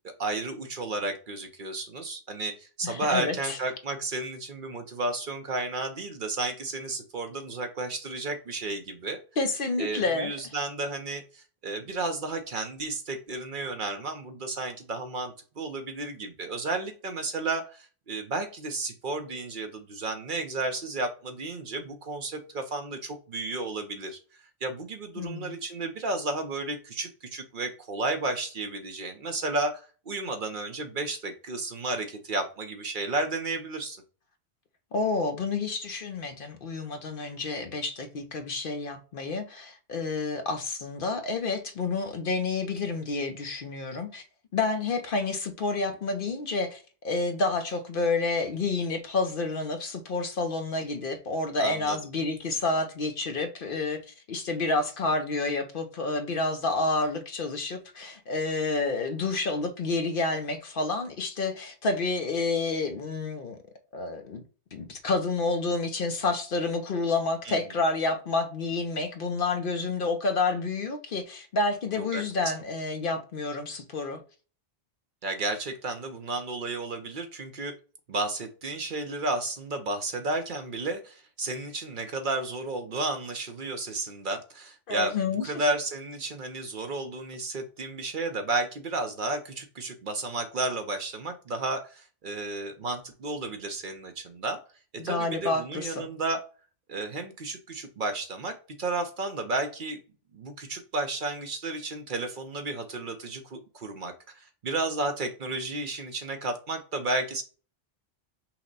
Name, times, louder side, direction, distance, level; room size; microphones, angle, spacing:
voice 1, 0.2-9.2 9.8-24.2 24.6-34.0 51.6-52.0 67.4-67.6 72.1-72.2 75.2-77.7 78.1-85.1 85.4-94.6 94.9-96.4 96.9-100.0 100.3-107.4, right 2 dB, 55° right, 0.8 m, -32 dB
voice 2, 2.8-3.6 9.4-10.5 25.2-25.5 34.9-44.2 44.5-63.6 63.9-64.4 64.7-74.2 84.9-85.6 95.0-96.1, left 3 dB, 55° left, 0.8 m, -29 dB
5.8 x 2.1 x 3.9 m
omnidirectional pair, 1.2 m